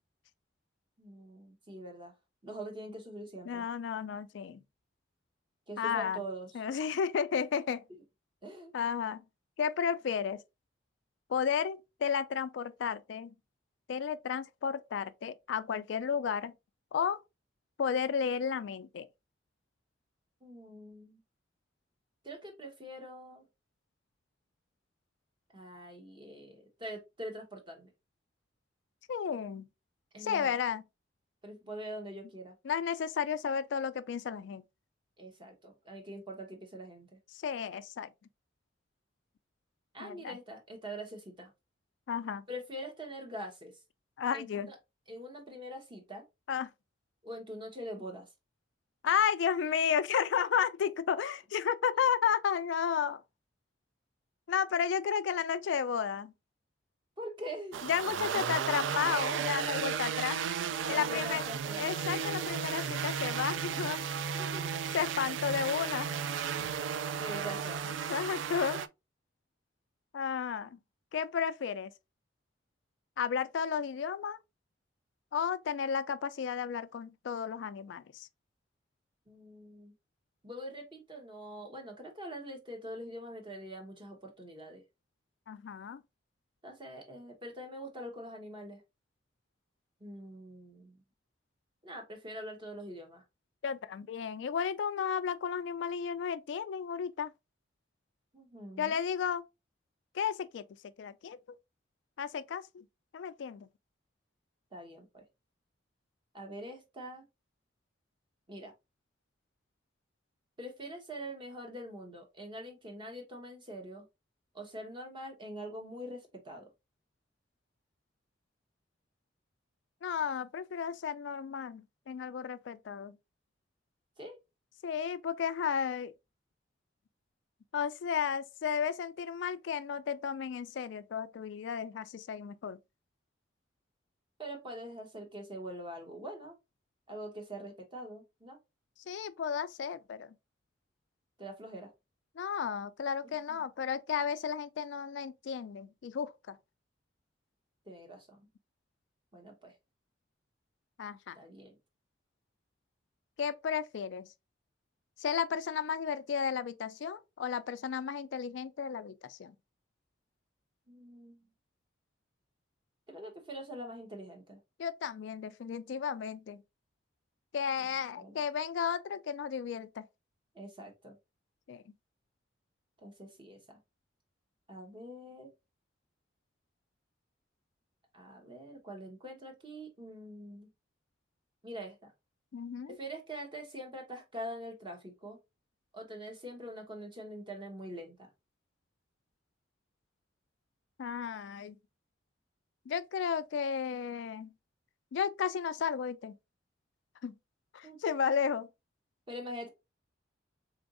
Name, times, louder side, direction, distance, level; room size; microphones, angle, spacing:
voice 1, 1.0-2.1 2.4-3.7 5.7-6.6 7.9-8.0 8.4-8.7 20.4-21.2 22.2-23.4 25.5-27.9 30.1-30.6 31.4-32.6 35.2-37.2 39.9-41.5 42.5-43.7 44.3-44.7 45.1-46.2 47.2-48.3 50.1-50.3 57.2-57.8 60.9-61.9 64.3-64.7 67.2-67.9 79.3-79.9 80.4-84.8 86.6-88.8 90.0-91.0 91.8-93.2 98.3-99.1 104.7-105.2 106.3-107.2 108.5-108.7 110.6-114.0 114.5-116.7 124.2-124.4 134.4-136.6 137.1-138.6 141.4-141.9 143.2-143.6 147.9-148.5 149.3-149.7 151.3-151.8 160.9-161.5 163.1-164.6 167.8-167.9 168.2-168.4 170.5-171.2 173.0-173.8 174.7-175.5 178.1-180.7 181.6-182.1 182.9-185.4 185.9-188.3 197.8-198.0 199.3-199.7, equal, 25° right, 1.1 m, -44 dB
voice 2, 3.5-4.6 5.8-6.2 6.5-7.8 8.7-9.2 9.6-10.4 11.3-13.3 13.9-16.5 16.9-17.2 17.8-19.1 29.1-29.7 30.2-30.8 32.6-34.6 37.4-38.1 40.0-40.4 42.1-42.5 44.2-44.7 46.5-46.7 49.0-53.2 54.5-56.3 57.8-60.4 60.9-61.4 61.8-64.0 64.9-66.1 68.1-68.9 70.1-70.8 71.1-71.9 73.2-74.4 75.3-78.3 85.5-86.0 93.6-97.3 98.8-99.5 100.1-100.6 101.0-101.4 102.2-102.8 103.1-103.7 120.0-123.2 124.8-126.1 127.7-132.8 139.1-140.3 142.4-146.6 151.0-151.4 153.4-154.3 155.2-159.5 164.8-166.6 167.5-170.1 171.7-171.8 182.5-183.0 191.0-191.8 192.9-194.5 195.1-196.4 197.2-197.3 197.7-198.7, left 7 dB, 70° left, 0.3 m, -33 dB
sound 1, 57.7-68.9, right 7 dB, 75° right, 0.3 m, -34 dB
3.9 x 3.4 x 2.5 m
head